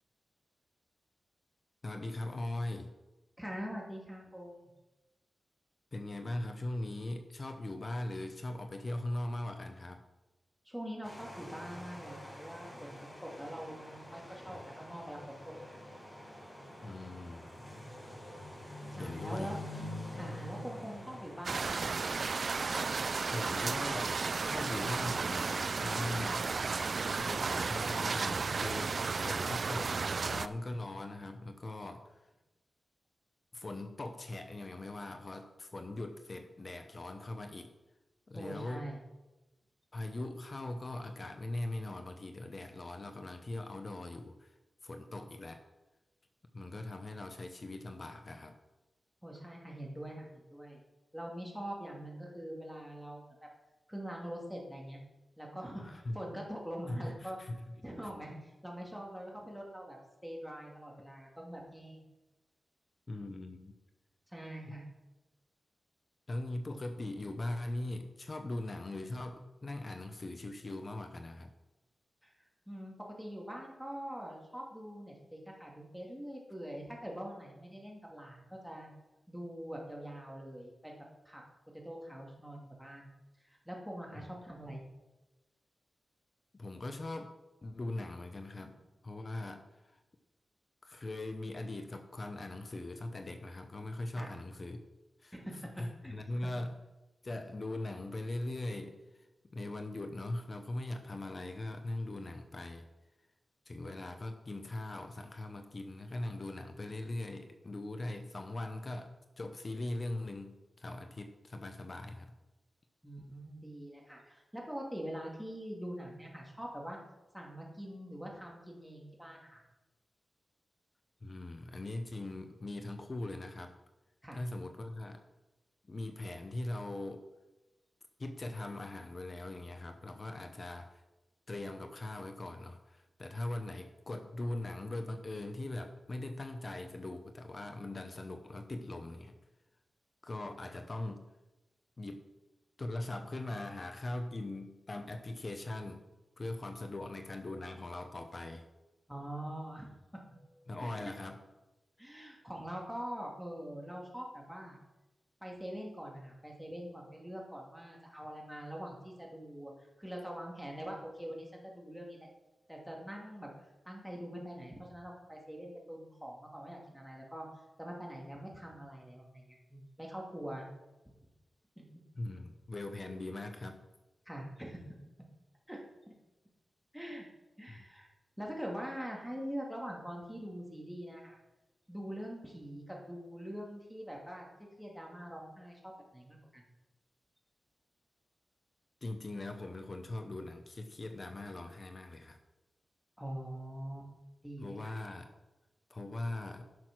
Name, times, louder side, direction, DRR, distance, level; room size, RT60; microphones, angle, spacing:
voice 1, 1.8-2.9 5.9-10.0 14.5-14.6 16.8-17.5 19.0-19.6 23.3-24.1 24.4-26.4 27.0-30.0 30.2-32.2 33.5-37.7 38.3-38.9 39.9-44.5 44.8-45.6 46.5-48.6 55.8-56.2 56.9-57.6 63.1-63.7 66.3-71.5 84.1-84.3 86.6-87.3 87.6-88.8 89.0-90.0 90.8-94.8 95.2-95.3 95.8-96.7 97.2-102.9 103.7-112.3 121.2-123.7 124.3-125.2 125.9-127.3 128.2-131.0 131.5-139.4 140.2-141.3 142.0-142.3 142.8-146.0 146.4-148.7 150.7-151.4 172.2-173.8 177.7-177.9 189.0-192.4 194.6-195.3 195.9-196.7, left 2 dB, 40° left, 6 dB, 0.8 m, -40 dB
voice 2, 3.4-4.7 10.7-15.8 18.6-19.6 20.1-21.8 38.3-39.0 49.2-50.8 51.1-53.3 53.9-55.0 55.4-57.4 57.8-60.0 60.2-62.0 64.3-64.9 72.2-72.3 72.7-78.9 79.3-81.4 81.8-83.1 83.4-84.8 88.6-88.7 94.2-94.3 95.3-95.6 96.0-96.1 113.0-117.0 117.3-119.6 124.2-124.4 149.1-150.9 152.0-154.8 155.4-159.7 160.0-162.3 162.7-163.5 163.9-167.5 167.8-170.7 171.8-171.9 174.3-174.8 175.7-175.8 176.9-177.2 177.6-178.1 178.4-181.4 181.9-184.5 184.8-186.6 193.2-194.1 194.4-195.0, equal, ahead, -2 dB, 2.5 m, -44 dB
sound 1, 11.0-21.9, left 1 dB, 20° left, 3.7 m, -46 dB
sound 2, 21.4-30.5, right 4 dB, 55° right, 0.4 m, -33 dB
10.5 x 6.4 x 6.1 m, 1.1 s
wide cardioid pair, 110°, 0 cm